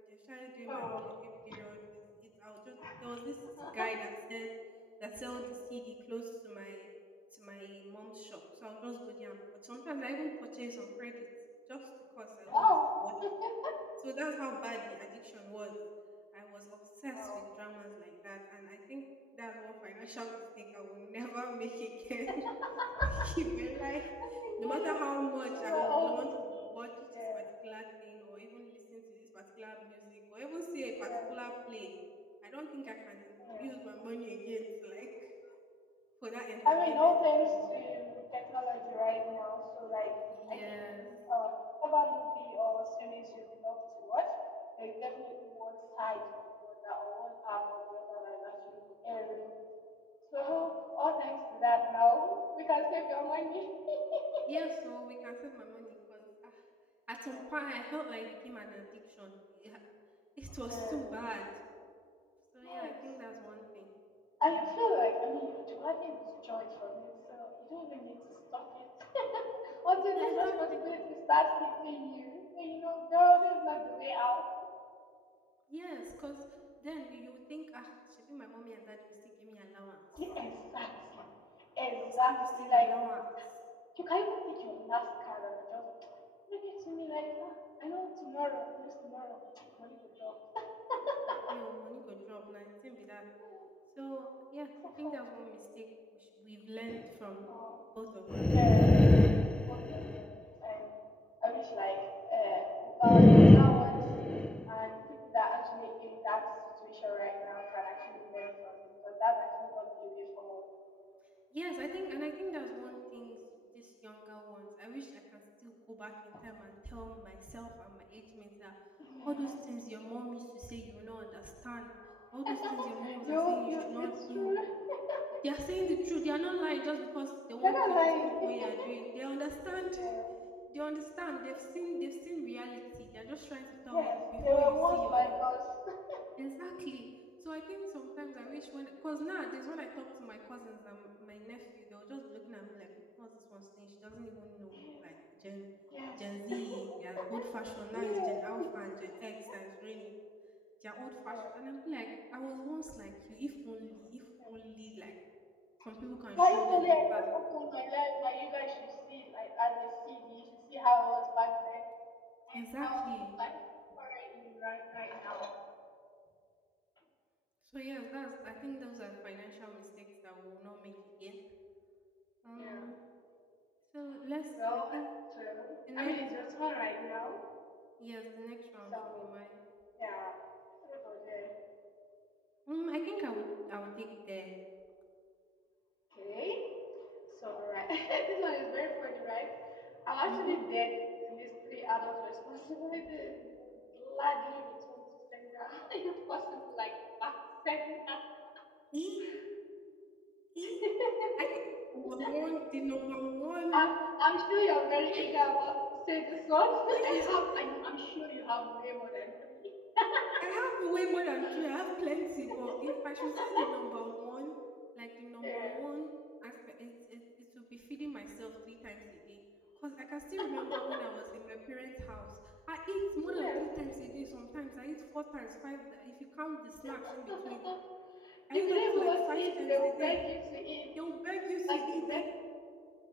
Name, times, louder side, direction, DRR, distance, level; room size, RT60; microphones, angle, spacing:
voice 1, 0.1-3.4 3.7-4.5 5.0-6.9 7.3-11.3 11.7-11.9 12.2-12.7 13.0-13.1 14.0-15.8 16.3-19.0 19.3-22.5 23.0-31.9 32.4-35.3 36.2-37.1 40.3-41.1 54.5-56.6 57.1-59.8 60.4-61.5 62.5-63.9 70.2-70.5 75.7-80.1 82.0-83.2 91.5-93.2 94.0-94.7 95.0-97.5 97.9-98.5 111.5-113.4 113.7-118.7 119.3-121.9 122.3-124.5 125.4-127.7 128.2-130.1 130.7-135.4 136.4-137.1 137.4-142.9 143.2-145.1 145.4-145.7 146.1-150.1 150.8-155.1 155.9-157.2 162.5-163.3 167.7-170.9 171.2-171.4 172.4-173.0 173.9-175.1 175.9-176.1 178.0-179.6 182.7-184.5 190.2-190.6 198.9-199.2 200.5-200.8 201.4-203.8 205.1-205.3 206.3-206.4 206.9-207.3 210.4-214.5 215.0-216.1 216.4-217.2 217.6-219.4 219.8-227.6 228.5-230.2 231.0-232.2, right 1 dB, 10° right, -1 dB, 2.2 m, -43 dB
voice 2, 0.7-1.0 2.8-3.0 3.6-3.7 12.5-12.9 13.2-13.7 17.2-17.4 22.6-23.3 24.3-24.9 25.6-26.2 27.1-27.5 31.1-31.2 33.4-33.7 36.6-40.8 41.0-41.5 41.8-44.3 44.8-49.6 50.3-54.4 60.7-61.0 62.6-63.0 64.4-68.1 68.5-74.4 80.1-81.3 81.8-82.9 83.4-83.5 84.0-85.8 86.5-87.5 87.8-91.6 93.4-93.7 95.0-95.4 97.5-97.8 98.5-100.9 101.4-104.1 104.7-106.4 106.8-110.6 119.0-119.5 122.5-124.1 124.3-125.4 127.6-128.9 130.0-130.2 133.9-136.2 138.4-138.6 144.7-145.0 145.9-146.2 146.5-146.8 147.2-147.4 148.0-148.4 151.3-151.5 154.4-154.5 156.4-161.8 162.5-163.0 163.4-163.6 164.0-165.5 172.5-172.9 174.5-175.0 175.4-177.4 178.9-179.3 180.0-180.4 180.8-181.5 186.1-186.6 187.4-190.9 191.3-193.7 194.0-195.0 195.3-196.9 197.2-197.3 197.6-198.2 200.8-201.5 202.2-202.3 203.7-203.9 204.2-205.8 206.1-209.7 210.0-210.4 213.2-213.7 215.4-215.8 220.4-221.0 223.3-223.6 226.8-227.8 228.2-230.9 231.7-231.8 232.1-232.2, left 2 dB, 25° left, 0 dB, 2.8 m, -34 dB
sound 1, 98.3-100.2 103.0-104.6, left 1 dB, 5° left, 0.4 m, -22 dB
25.0 x 17.0 x 3.2 m, 2.3 s
cardioid pair, 110°, 17 cm